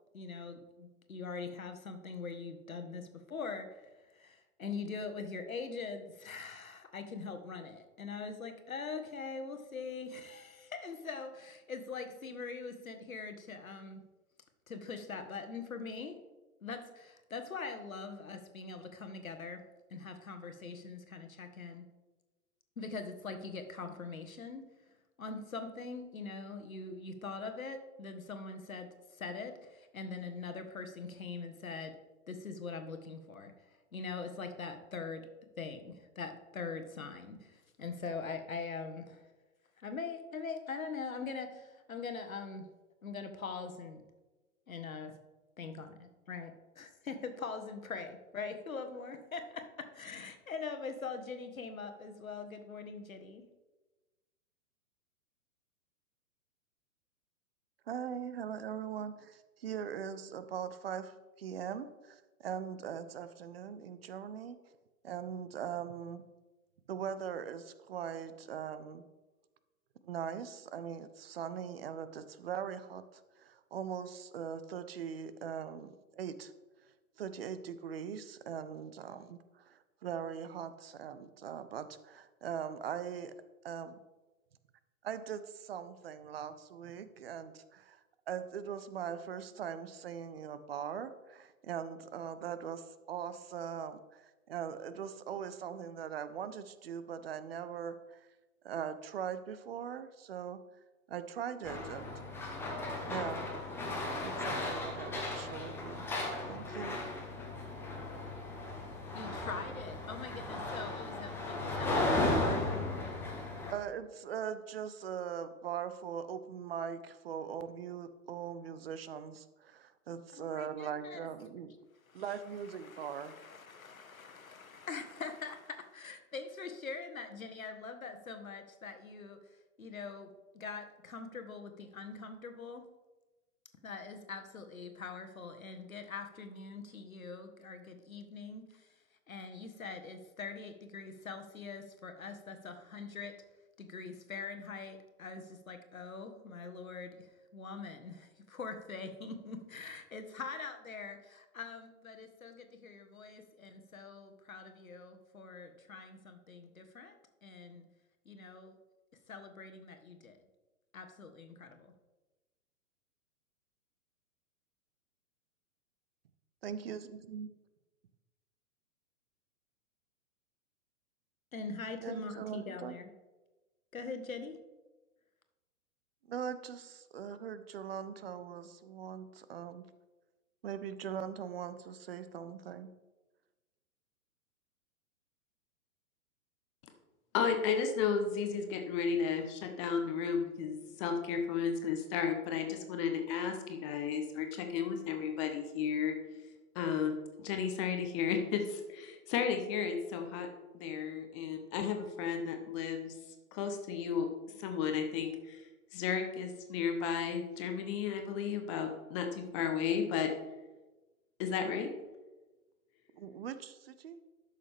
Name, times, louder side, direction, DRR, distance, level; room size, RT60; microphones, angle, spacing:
voice 1, 0.1-14.0 14.7-16.2 16.6-19.6 19.9-21.9 22.8-24.7 25.2-32.0 32.3-35.2 35.6-39.3 39.8-42.7 43.0-44.0 44.7-45.1 45.6-53.5 109.1-112.7 120.3-121.3 122.1-129.4 129.8-132.9 133.8-138.9 139.3-143.4 143.8-157.9 158.2-158.7 159.3-160.4 160.9-161.9 171.5-173.1 173.9-174.6, left 4 dB, 70° left, 7 dB, 1.4 m, -43 dB
voice 2, 57.9-64.6 65.0-66.2 66.9-69.0 70.0-76.5 77.2-83.3 83.6-84.0 85.0-88.0 88.3-98.2 98.6-100.6 101.1-102.1 103.0-103.5 104.2-106.1 106.5-107.0 113.7-121.7 122.1-123.3 166.6-167.5 172.0-173.0 176.3-179.9 180.6-182.9 211.6-211.7 213.1-214.2, right 8 dB, 45° right, 13 dB, 0.7 m, -41 dB
sound 1, 101.6-113.7, left 2 dB, 5° left, 1.1 m, -36 dB
voice 3, 187.3-196.1 196.7-197.1 197.4-200.5 200.7-203.1 203.5-210.3 211.4-211.9, left 7 dB, 20° left, 5 dB, 0.8 m, -33 dB
12.0 x 6.6 x 3.5 m, 1.1 s
figure-of-eight pair, 120°, 43 cm